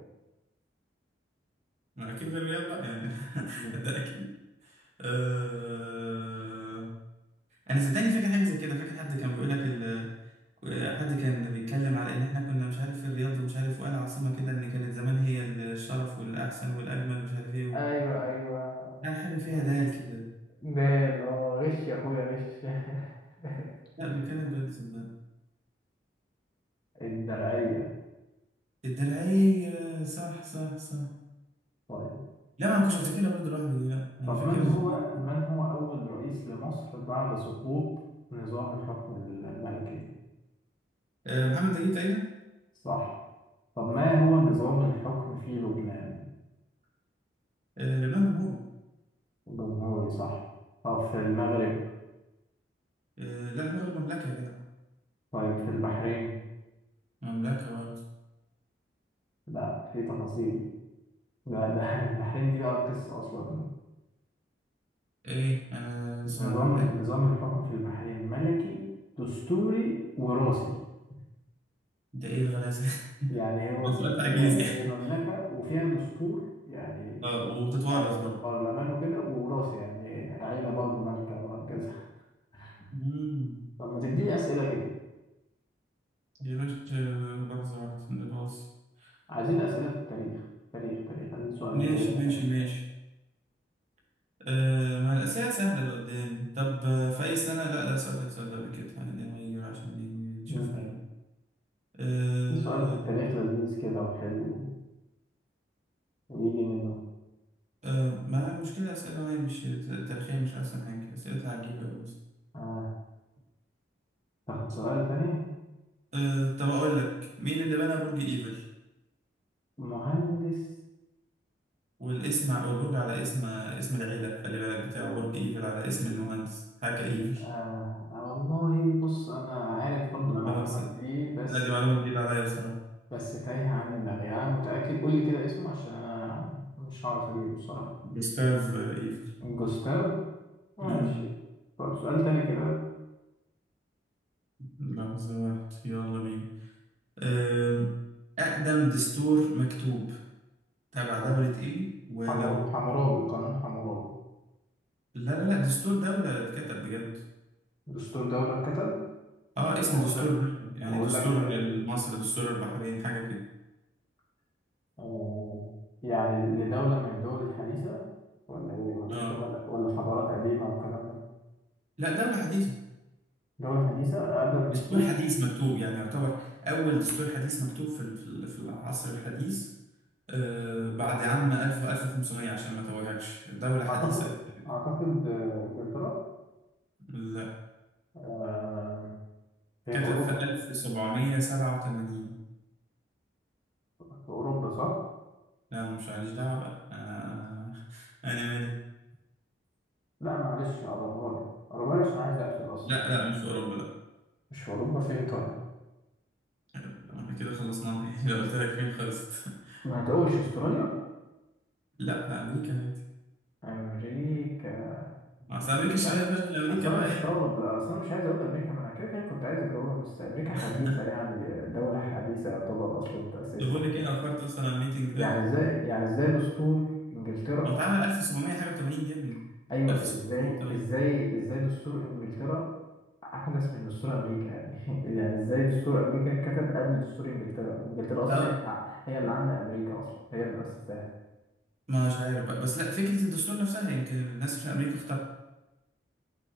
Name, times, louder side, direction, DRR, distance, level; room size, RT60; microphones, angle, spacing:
voice 1, 2.0-4.3 4.6-4.7 5.0-7.0 7.7-10.1 10.6-17.8 19.0-20.3 24.0-25.1 28.8-31.1 32.6-35.4 41.2-42.3 47.8-48.6 53.2-54.6 57.2-57.9 65.2-66.9 72.1-73.4 73.8-75.1 77.2-78.4 82.9-83.6 86.4-88.6 91.7-92.8 94.4-101.0 102.0-103.1 107.8-112.1 116.1-118.6 122.0-127.5 130.2-130.9 131.5-132.7 138.0-139.3 140.8-141.2 144.6-146.5 147.2-147.9 148.4-150.2 150.9-152.5 155.1-157.1 159.6-163.4 169.1-169.4 172.0-172.8 174.7-179.7 180.3-184.3 187.1-187.5 189.9-192.4 195.7-198.8 202.8-203.9 206.7-209.9 212.0-213.0 215.5-217.2 220.5-221.0 223.6-225.3 227.6-229.4 229.9-230.1 230.4-230.8 238.3-238.5 239.2-239.3 241.9-245.2, right 1 dB, 40° right, -2 dB, 1.6 m, -31 dB
voice 2, 17.7-19.0 19.5-19.7 20.6-23.6 26.9-27.9 31.9-32.2 34.3-37.9 38.3-40.1 42.8-43.1 43.8-46.2 49.5-50.4 50.8-51.7 55.3-56.3 59.5-60.6 61.4-63.7 66.2-68.8 69.2-70.7 73.3-76.4 76.7-77.2 77.9-82.0 82.5-82.7 83.8-84.9 89.3-90.3 90.7-92.3 100.5-100.7 102.5-104.7 106.3-107.0 112.5-112.9 114.5-115.5 119.8-120.6 127.4-131.5 133.1-137.9 139.4-140.2 140.8-141.3 141.8-142.8 151.2-151.3 152.3-154.1 157.9-158.9 159.9-160.2 160.9-161.6 165.0-165.7 166.0-168.0 168.5-171.2 173.6-175.0 183.9-184.2 184.6-186.1 188.1-189.1 189.9-190.4 194.3-194.9 200.2-201.4 201.7-203.0 204.5-205.5 209.8-210.9 213.6-215.1 215.6-215.7 216.0-216.1 216.8-223.8 225.1-227.7 229.7-232.7 233.3-238.8 239.0-240.0 240.3-241.0, equal, 25° left, -4 dB, 1.6 m, -31 dB
9.4 x 6.1 x 3.1 m, 0.98 s
head